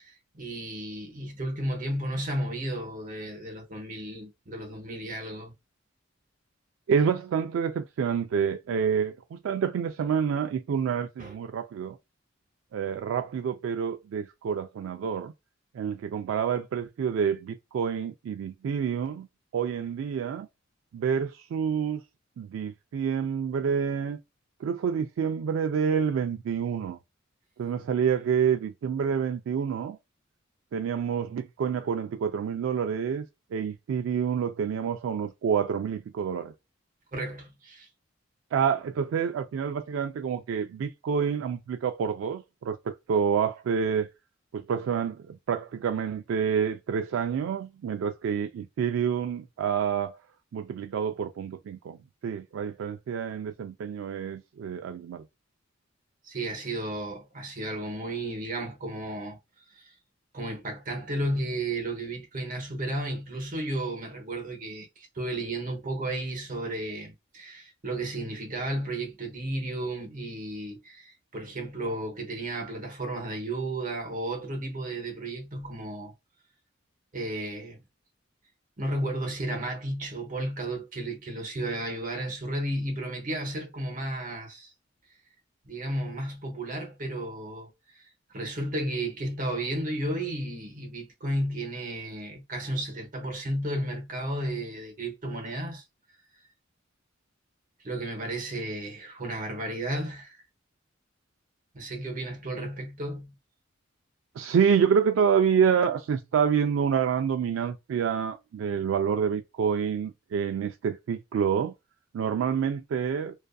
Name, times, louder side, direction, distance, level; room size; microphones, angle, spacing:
voice 1, 0.0-5.5 11.2-11.3 37.1-37.9 56.2-59.4 59.8-59.9 60.3-76.1 77.1-77.8 78.8-84.7 85.7-87.7 88.3-95.8 97.8-100.4 101.7-103.3, right 1 dB, 45° right, 0.8 m, -33 dB
voice 2, 6.9-12.0 12.7-15.3 15.7-19.3 19.5-20.5 20.9-22.0 22.4-24.2 24.6-27.0 27.6-30.0 30.7-36.5 38.5-44.1 44.5-50.2 50.5-52.0 52.2-55.2 104.4-111.7 112.1-113.3, right 7 dB, 80° right, 0.3 m, -28 dB
2.4 x 2.4 x 2.2 m
head